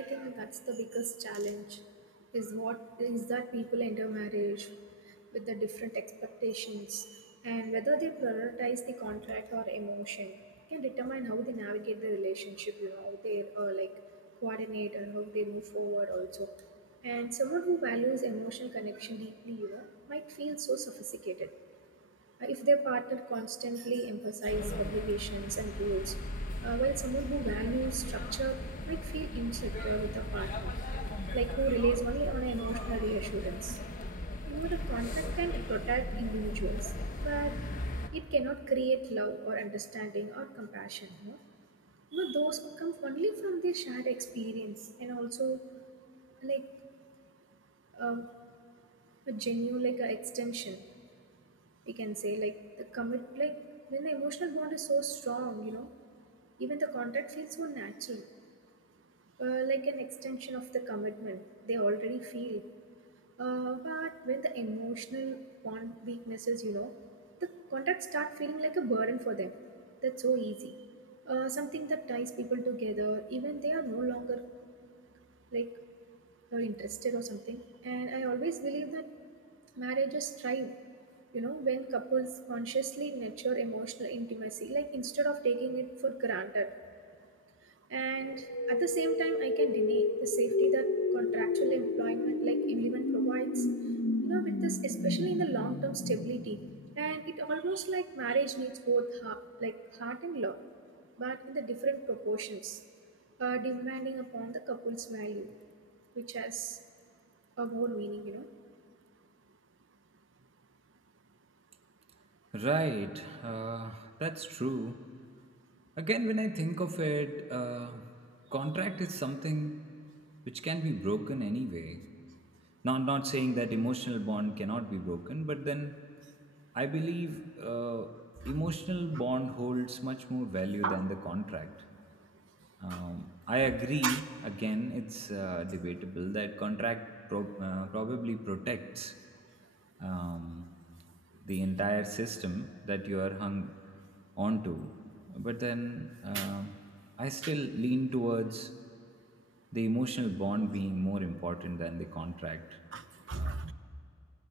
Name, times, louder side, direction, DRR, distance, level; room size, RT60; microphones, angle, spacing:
voice 1, 0.0-1.8 2.3-4.7 5.3-7.0 7.4-10.3 10.7-13.9 14.4-16.5 17.0-20.9 21.3-21.5 22.4-26.1 26.6-28.6 28.9-30.7 31.3-33.8 34.4-36.8 37.2-37.5 38.1-41.4 42.1-45.6 46.4-46.6 47.9-48.3 49.3-50.8 51.9-52.5 52.9-53.6 53.9-55.9 56.6-58.2 59.4-62.6 63.4-65.4 65.6-66.9 67.4-69.5 70.0-70.7 71.3-74.4 75.5-75.7 76.5-79.1 79.8-80.7 81.3-86.7 87.9-93.5 94.2-96.6 97.0-99.7 100.0-100.6 101.2-102.8 103.4-105.5 106.2-106.7 107.6-108.5 128.5-128.7 129.1-129.2 130.8-131.0 132.9-133.0 134.0-134.2 146.3-146.5 147.4-147.5 152.9-153.7, right 3 dB, 75° right, 11 dB, 1.0 m, -34 dB
sound 1, 24.5-38.1, left 1 dB, 45° left, 1.3 m, -38 dB
sound 2, 88.2-97.1, left 2 dB, 80° left, 1.2 m, -31 dB
voice 2, 112.5-115.0 116.0-118.0 118.5-119.8 120.5-122.0 122.8-126.0 126.7-128.1 128.4-131.7 132.8-137.0 137.3-139.1 140.0-140.7 141.4-143.7 144.4-144.9 145.3-146.7 147.2-148.7 149.7-152.8 153.4-153.6, right 2 dB, 30° right, 9 dB, 1.1 m, -34 dB
28.0 x 21.5 x 9.4 m, 2.3 s
head